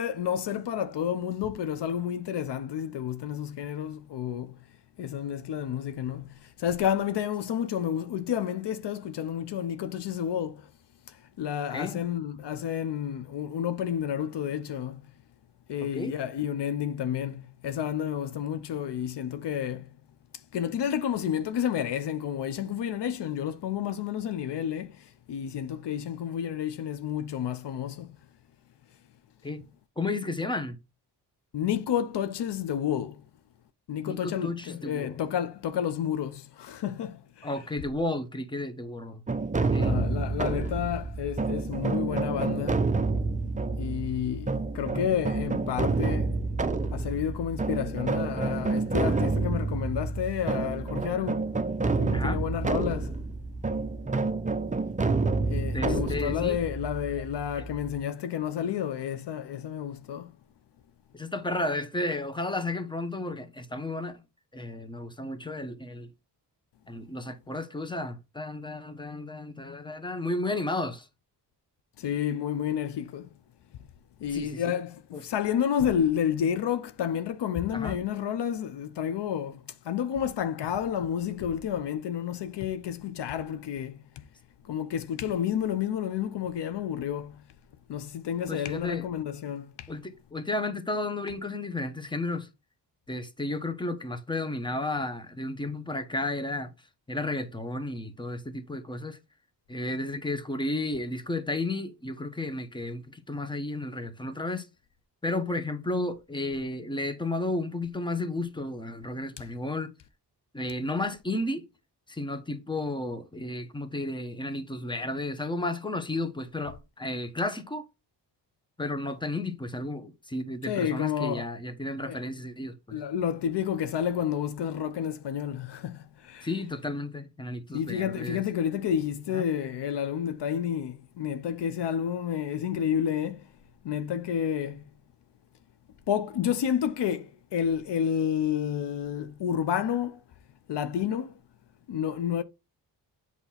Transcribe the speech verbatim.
no ser para todo mundo, pero es algo muy interesante si te gustan esos géneros o esas mezclas de música, ¿no? ¿Sabes qué banda a mí también me gusta mucho? Me, últimamente he estado escuchando mucho Nico Touches the Wall. La, ¿Eh? hacen, hacen un, un opening de Naruto, de hecho. Eh, okay. y, y un ending también. Esa banda me gusta mucho y siento que, que no tiene el reconocimiento que se merecen, como Asian Kung Fu Generation. Yo los pongo más o menos al nivel, ¿eh? Y siento que Asian Kung Fu Generation es mucho más famoso. Sí. ¿Cómo dices que se llaman? Nico Touches the Wall. Nico, Nico tocha, touches the eh, wall. Toca, toca los muros. Ok, The Wall, creí que de The World. La, la, la neta es, es muy buena banda. Y creo que en parte ha servido como inspiración a, a este artista que me recomendaste, al Jorge Aru. Tiene buenas rolas. Eh, este, me gustó la, sí. de, la de la que me enseñaste que no ha salido. Esa, esa me gustó. Es esta perra de este, ojalá la saquen pronto porque está muy buena. Eh, me gusta mucho el, el, el los acordes que usa, tan, tan, tan, tan, tan, tan, tan, muy muy animados. Sí, muy muy enérgicos. Y sí, sí, ya, sí. Saliéndonos del, del J-Rock, también recomiéndame Ajá. unas rolas. Traigo, ando como estancado en la música últimamente, no no sé qué, qué escuchar porque como que escucho lo mismo, lo mismo, lo mismo, como que ya me aburrió. No sé si tengas pues alguna fíjate, recomendación. Ulti- últimamente he estado dando brincos en diferentes géneros. Este, yo creo que lo que más predominaba de un tiempo para acá era, era reggaetón y todo este tipo de cosas. Eh, desde que descubrí el disco de Tiny, yo creo que me quedé un poquito más ahí en el reggaetón otra vez. Pero, por ejemplo, eh, le he tomado un poquito más de gusto al rock en español. Eh, no más indie, sino tipo, eh, ¿cómo te diré? Enanitos Verdes, algo más conocido, pues, pero eh, clásico, pero no tan indie, pues, algo, sí, de, de sí, personas que ya, ya tienen referencias de ellos, pues. Lo, lo típico que sale cuando buscas rock en español. Sí, totalmente, Enanitos Verdes. Y fíjate, fíjate que ahorita que dijiste ah. el álbum de Tiny, neta que ese álbum es increíble, ¿eh? Neta que... Po- yo siento que el, el urbano latino no, no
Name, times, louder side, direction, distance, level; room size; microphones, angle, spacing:
voice 1, 0.0-4.6 5.0-10.7 11.1-15.0 15.7-19.9 20.5-28.1 31.5-33.2 33.9-37.5 39.8-42.9 43.8-46.3 46.9-51.4 52.0-53.1 55.5-60.3 72.0-73.3 74.2-84.2 84.7-87.4 87.9-89.9 120.7-121.4 122.1-122.2 122.9-126.5 127.7-133.5 133.8-134.8 136.1-140.2 140.7-141.3 141.9-142.4, left 9 dB, 75° left, 0.8 m, -30 dB
voice 2, 11.7-12.1 15.8-16.1 29.4-29.6 30.0-30.8 34.0-35.2 37.4-39.2 39.7-40.0 52.1-52.4 55.7-56.6 57.5-57.7 61.1-64.1 64.5-66.1 66.9-71.1 74.3-74.7 75.1-75.2 77.7-78.0 88.5-89.1 89.9-92.5 93.1-96.7 97.1-99.2 99.7-104.7 105.2-109.9 110.5-111.6 112.1-117.8 118.8-123.0 126.4-128.4 129.3-129.5, left 2 dB, 10° left, 1.2 m, -33 dB
sound 1, 39.3-58.0, right 3 dB, 20° right, 0.6 m, -29 dB
8.2 x 3.0 x 5.7 m
cardioid pair, 95°, 42 cm